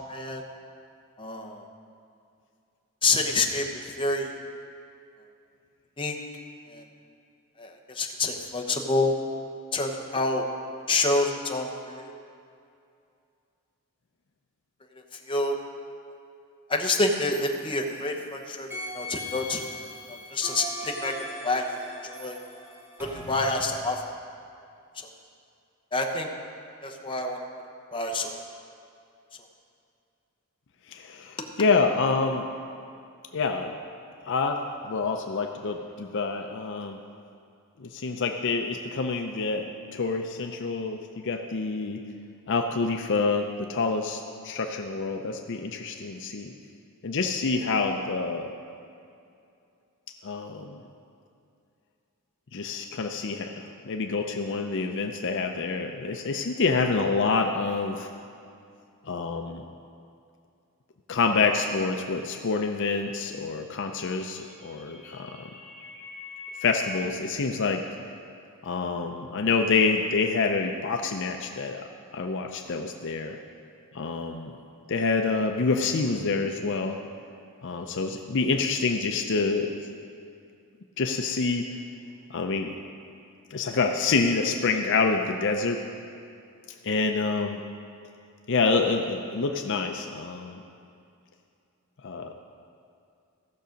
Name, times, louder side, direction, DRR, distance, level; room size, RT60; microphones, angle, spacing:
voice 1, 0.1-0.4 1.2-1.6 3.0-4.3 6.0-6.2 6.7-6.8 7.6-9.1 9.7-10.4 10.9-11.7 12.0-12.1 15.3-15.6 16.7-18.7 18.9-19.7 20.1-21.6 22.0-22.4 23.0-24.0 25.9-26.3 26.8-27.4 27.9-28.4, left 2 dB, 25° left, 2 dB, 0.9 m, -27 dB
sound 1, 16.9-18.3 18.7-23.8, left 1 dB, 10° right, 2.8 m, -40 dB
voice 2, 30.9-32.4 33.3-33.7 34.2-34.6 34.9-37.0 37.8-42.0 42.5-46.5 47.0-48.5 50.2-50.8 52.5-58.1 59.1-59.6 61.1-65.5 66.6-67.8 68.6-73.4 73.9-74.5 74.9-77.0 77.6-79.7 81.0-81.8 82.3-82.7 83.5-85.8 86.8-87.6 88.5-90.6 92.0-92.3, left 4 dB, 55° left, 4 dB, 0.6 m, -27 dB
sound 2, 64.2-67.0, left 4 dB, 30° right, 1.5 m, -44 dB
16.0 x 6.6 x 5.1 m, 2.5 s
head